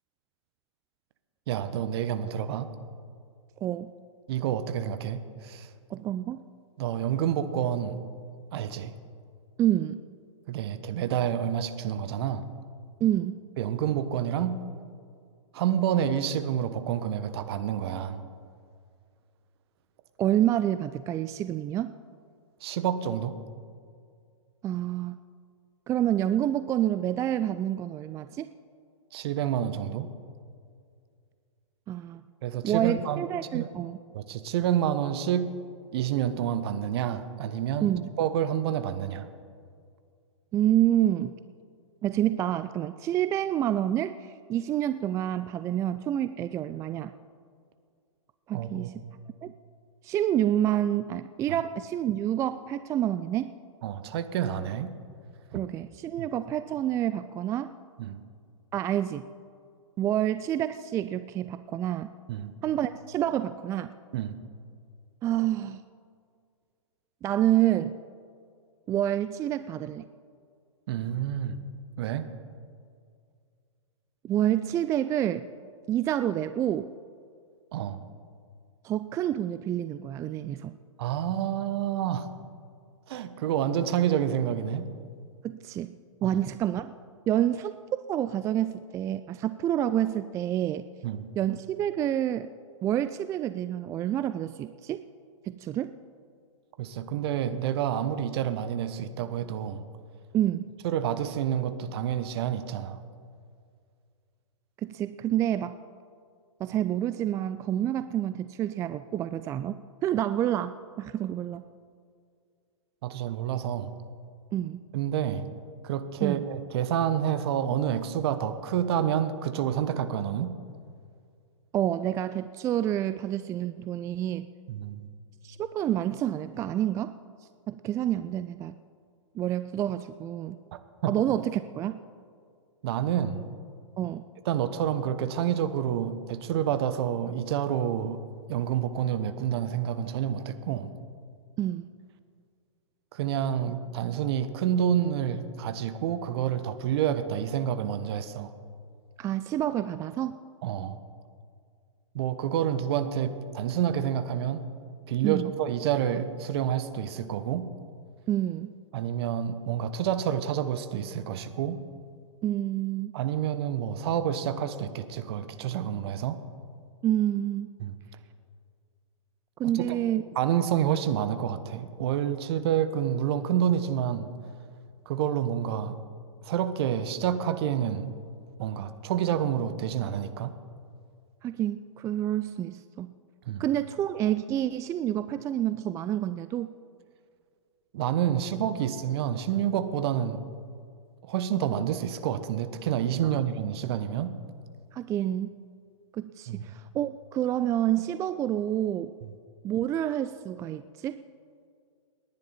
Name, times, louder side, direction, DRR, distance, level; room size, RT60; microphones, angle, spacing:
voice 1, 1.5-2.7 4.3-5.7 6.8-8.0 8.5-8.9 10.5-12.4 13.6-14.6 15.5-18.2 22.6-23.4 29.1-30.1 32.4-33.3 33.5-33.7 34.1-35.4 35.9-39.3 48.5-49.1 51.5-51.6 53.8-54.9 55.5-55.6 56.2-56.3 58.0-58.2 62.3-62.5 64.1-64.4 70.9-71.6 72.0-72.2 77.7-78.0 81.0-82.3 83.1-84.9 86.2-86.4 91.0-91.3 96.8-99.8 100.8-103.0 113.0-113.9 114.9-115.5 115.8-120.5 124.7-125.1 130.7-131.1 132.8-133.5 134.4-138.2 138.5-140.9 143.1-148.5 150.6-151.0 152.1-154.6 155.1-157.7 158.9-161.8 163.1-166.4 167.8-168.0 169.8-170.0 170.3-174.3 175.1-176.0 176.4-178.1 178.6-180.5 183.5-183.6 187.9-190.4 191.2-194.3 196.5-196.6, right 10 dB, 50° right, 10 dB, 1.2 m, -28 dB
voice 2, 3.6-3.9 5.9-6.4 9.6-10.0 13.0-13.4 20.2-22.0 24.6-25.2 25.9-28.5 31.9-32.2 32.6-34.0 37.8-38.1 40.5-41.3 42.0-47.1 48.5-49.0 49.4-49.5 50.0-53.5 55.5-57.7 58.7-59.3 60.0-62.1 62.6-63.9 65.2-65.8 67.2-68.0 68.9-70.0 74.2-75.5 75.9-76.9 78.8-80.8 85.4-85.9 86.2-86.9 87.3-87.7 88.1-90.8 91.4-92.5 92.8-95.0 95.4-96.0 100.3-100.7 104.8-105.8 106.6-111.6 114.5-114.8 116.2-116.4 121.7-124.5 125.4-127.2 127.7-128.8 129.3-130.6 131.1-132.0 134.0-134.2 141.6-141.9 149.2-150.4 155.2-155.5 158.3-158.7 162.4-163.1 167.0-167.7 169.6-170.2 181.4-183.1 183.6-186.7 193.2-193.4 194.9-195.6 196.1-199.1 199.6-201.2, right 12 dB, 20° right, 12 dB, 0.3 m, -28 dB
29.0 x 10.5 x 4.3 m, 2.2 s
figure-of-eight pair, 110°, 17 cm